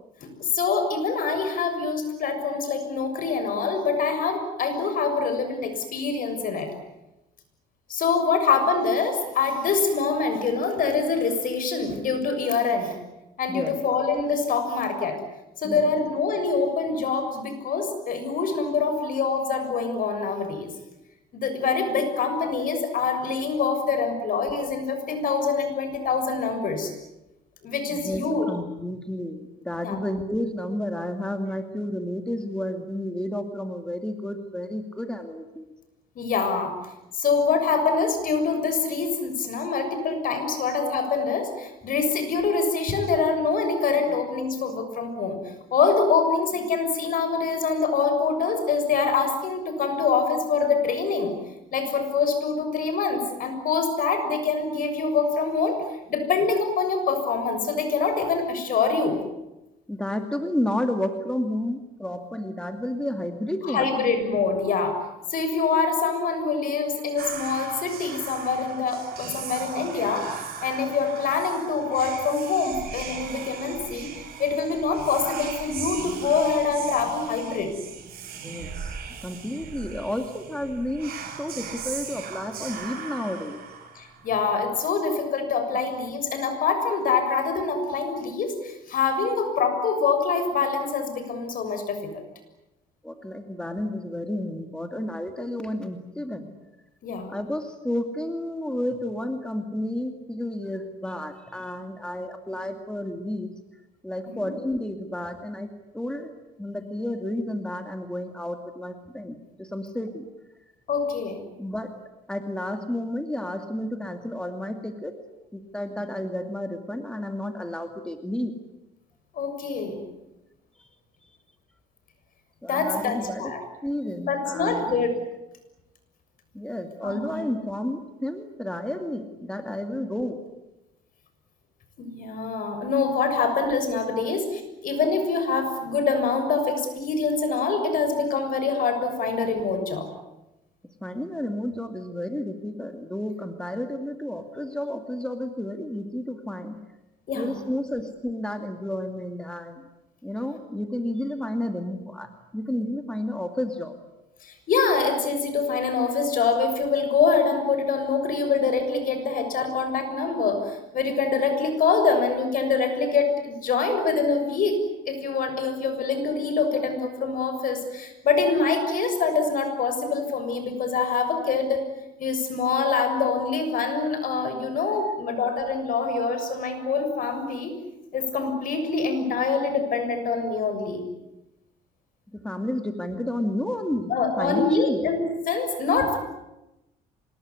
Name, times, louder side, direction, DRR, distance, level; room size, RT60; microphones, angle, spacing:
voice 1, 0.2-6.7 7.9-13.0 13.4-15.2 15.6-20.7 21.3-26.9 27.6-28.5 29.8-30.0 36.1-36.7 37.1-45.4 45.7-51.3 51.7-55.8 56.1-59.2 63.6-65.0 65.3-74.1 74.4-77.7 83.9-92.2 97.0-97.3 104.4-104.5 110.9-111.4 119.3-119.9 122.7-123.6 124.3-125.1 127.0-127.4 132.0-140.1 147.3-147.5 154.4-164.8 165.1-171.8 172.2-177.7 178.1-181.0 184.1-186.2, left 5 dB, 55° left, 8 dB, 6.8 m, -25 dB
voice 2, 13.5-13.8 15.6-15.9 27.9-35.7 59.9-64.0 78.4-83.6 93.0-96.5 97.3-103.5 104.0-105.7 105.9-106.3 106.6-110.3 111.6-111.9 112.3-115.2 115.5-118.6 120.8-120.9 122.6-123.5 123.8-125.0 126.5-130.4 140.8-146.8 147.3-149.9 150.2-153.9 182.3-185.1, left 1 dB, 5° left, 5 dB, 2.5 m, -31 dB
Whispering, 67.2-84.3, right 7 dB, 60° right, 6.8 m, -38 dB
25.5 x 21.0 x 9.8 m, 0.95 s
cardioid pair, 110°, 17 cm